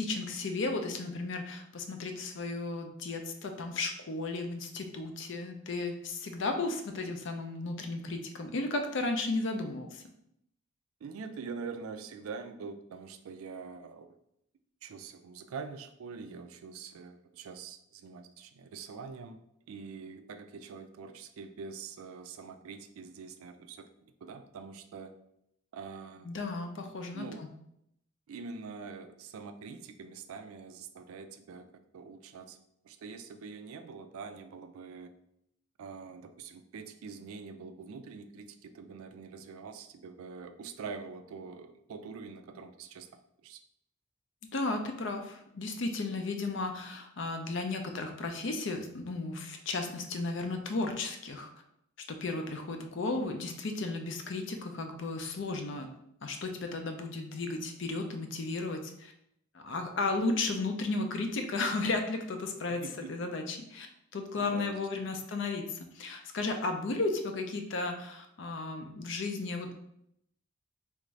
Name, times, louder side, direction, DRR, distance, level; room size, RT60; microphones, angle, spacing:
voice 1, 0.0-10.0 26.2-27.5 44.5-51.5 52.1-55.9 56.2-59.1 59.5-62.8 63.1-63.9 64.1-69.7, left 3 dB, 55° left, 5 dB, 0.4 m, -34 dB
voice 2, 11.0-14.1 14.8-19.4 19.7-23.9 24.2-25.1 25.7-26.3 27.1-27.4 28.3-31.7 31.9-32.6 32.8-35.1 35.8-43.1 43.4-43.6 62.7-63.3 64.3-64.9, right 5 dB, 75° right, 8 dB, 0.3 m, -44 dB
3.5 x 2.5 x 3.1 m, 0.76 s
head